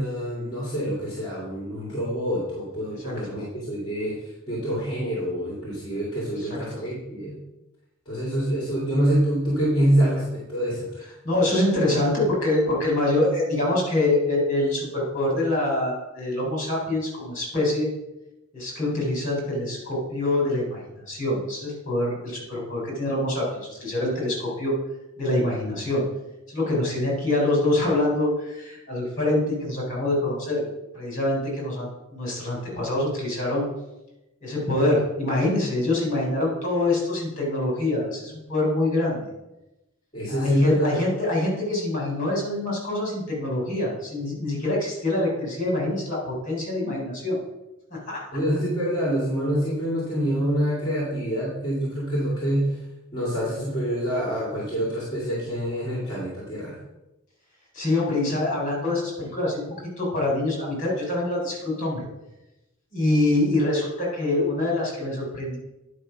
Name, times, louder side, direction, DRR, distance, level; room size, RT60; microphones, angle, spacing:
voice 1, 0.0-4.2 4.5-7.4 8.1-11.2 40.1-41.0 48.3-52.8 53.1-56.8, equal, 25° left, -6 dB, 2.4 m, -26 dB
voice 2, 3.0-3.5 6.4-6.8 11.2-17.9 18.5-24.7 25.2-26.0 26.5-30.7 30.9-33.7 34.4-39.3 40.3-47.4 47.9-48.2 57.7-59.7 60.0-62.0 62.9-65.6, left 1 dB, 40° left, -2 dB, 3.7 m, -25 dB
10.0 x 4.9 x 5.8 m, 0.96 s
head